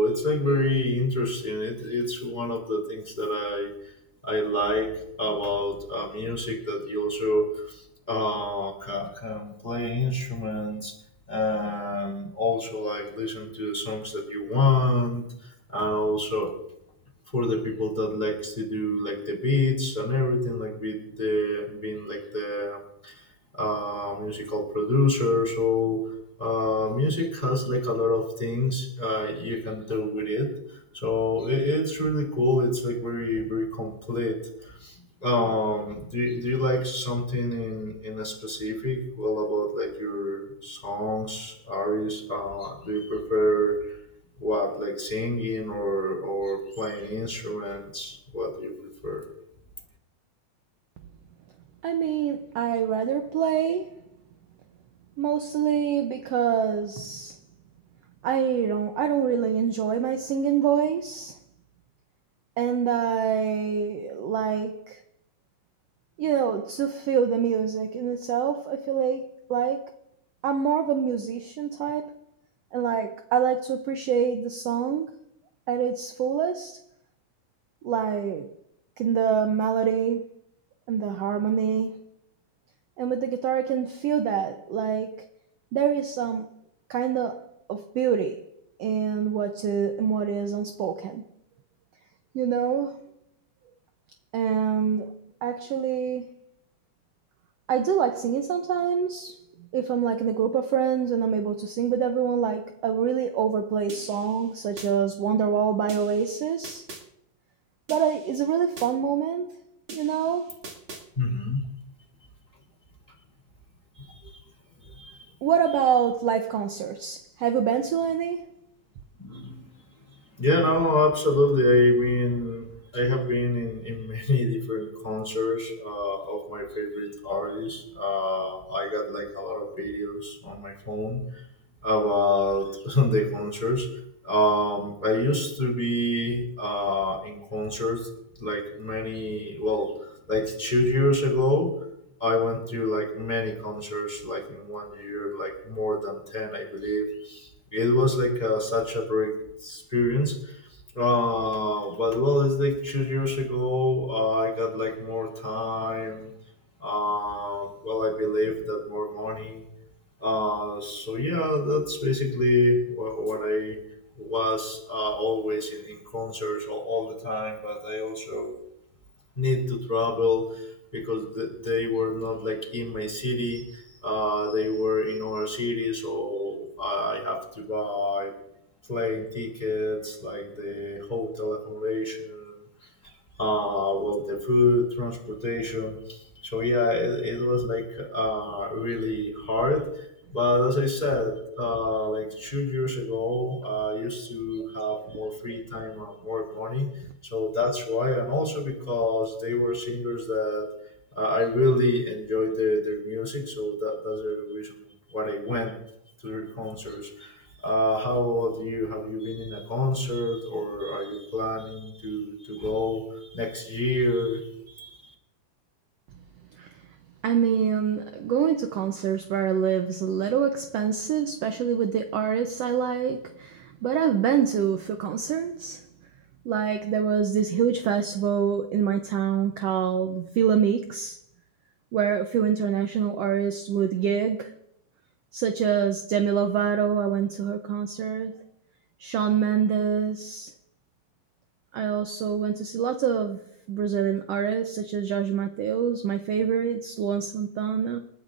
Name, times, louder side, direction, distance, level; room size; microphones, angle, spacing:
voice 1, 0.0-3.9 4.2-10.9 11.3-15.2 15.7-16.5 17.3-23.2 23.5-26.0 26.4-30.5 30.9-43.8 44.4-49.2 111.2-111.6 113.9-114.4 114.9-115.2 119.2-119.7 120.4-122.7 122.9-131.4 131.8-133.9 134.2-138.1 138.4-141.7 142.2-149.3 149.6-150.6 150.9-156.3 156.8-159.6 160.2-163.8 164.2-168.5 169.3-170.7 170.9-178.3 178.9-182.6 183.4-189.8 190.3-196.9 197.2-200.7 201.1-204.7 205.1-205.7 206.2-214.4 214.7-215.0, left 1 dB, 15° left, 3.4 m, -27 dB
voice 2, 51.8-53.9 55.2-57.4 58.2-61.4 62.6-65.0 66.2-69.9 70.4-72.2 72.7-75.1 75.7-76.8 77.8-78.5 79.0-80.3 80.9-82.0 83.0-85.3 85.7-86.5 86.9-88.4 88.8-91.2 92.3-93.1 94.3-95.1 95.4-96.3 97.7-99.4 99.7-106.8 107.9-109.5 109.9-110.5 115.4-118.5 194.9-195.1 216.6-216.7 217.2-225.8 226.4-231.2 231.9-234.5 235.3-238.4 239.0-240.5 241.7-243.4 243.7-248.0, right 8 dB, 75° right, 1.5 m, -26 dB
sound 1, 103.9-104.9 105.9-107.0 107.9-108.9 109.9-111.0, right 3 dB, 40° right, 3.2 m, -43 dB
28.0 x 13.0 x 2.5 m
omnidirectional pair, 3.6 m